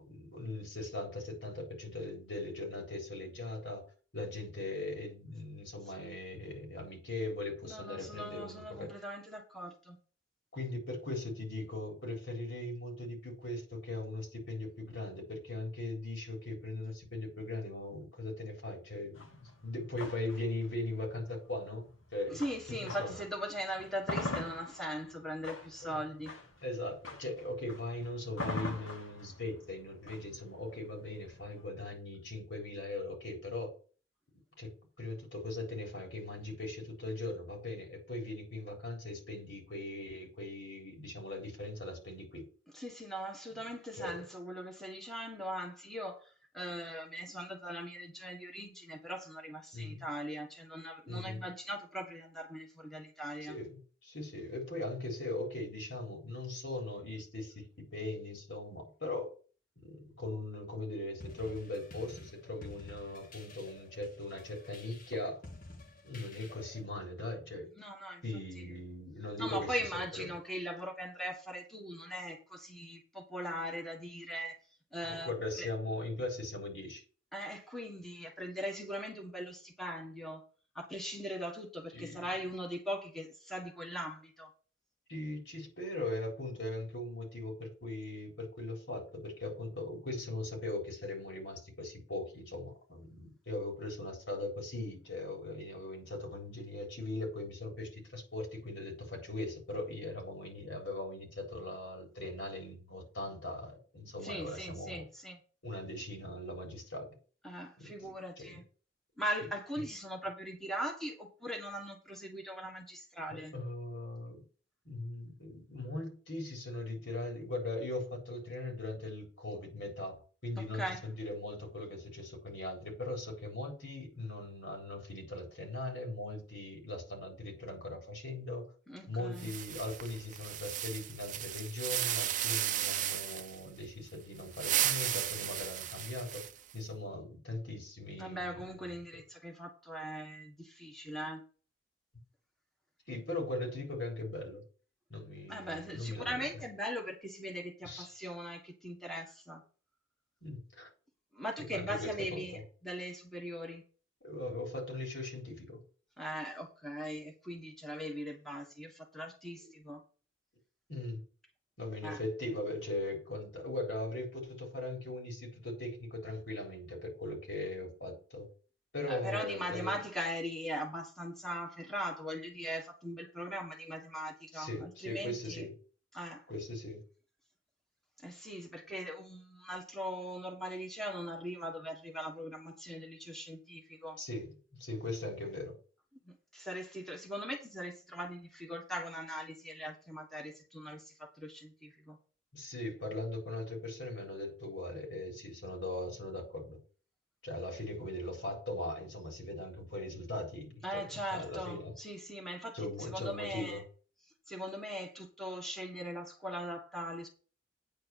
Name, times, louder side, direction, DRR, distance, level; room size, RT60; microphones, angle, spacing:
voice 1, 0.1-3.8 4.1-8.9 10.5-22.4 22.8-23.1 25.8-26.0 26.6-33.7 34.6-34.7 35.0-42.4 44.0-44.2 49.7-50.0 51.1-51.4 53.5-59.3 59.8-65.4 66.0-67.7 68.2-69.7 70.2-70.3 75.0-77.0 81.9-82.3 85.1-105.1 105.6-107.2 107.8-107.9 108.4-108.6 113.3-114.4 114.9-120.2 120.4-128.7 129.1-136.4 136.7-138.8 143.1-144.6 145.1-146.4 147.8-148.1 150.4-150.9 151.7-152.6 154.2-155.8 160.9-161.2 161.8-168.5 168.9-169.9 174.5-175.7 176.5-177.0 184.2-185.7 192.5-196.8 197.4-201.9 202.7-203.8, left 2 dB, 60° left, 0 dB, 4.0 m, -40 dB
voice 2, 7.6-10.0 22.3-26.3 42.7-53.6 67.8-68.2 68.6-68.7 69.4-74.5 74.9-75.3 75.6-75.7 77.3-80.4 80.7-84.5 104.2-105.4 107.4-108.6 109.2-113.5 120.6-121.0 128.9-129.5 138.2-141.4 145.5-149.6 151.3-153.8 156.2-160.0 162.0-162.2 169.1-175.7 176.1-176.4 178.2-184.2 186.5-192.2 200.8-203.8 204.5-207.3, equal, ahead, 0 dB, 1.6 m, -40 dB
sound 1, 19.2-23.3 23.7-31.6, left 2 dB, 85° left, 2.3 m, -42 dB
sound 2, 61.2-66.9, left 2 dB, 45° left, 1.4 m, -51 dB
sound 3, 129.4-133.6 134.4-136.7, right 12 dB, 40° right, 0.6 m, -34 dB
9.2 x 4.6 x 7.4 m, 0.38 s
head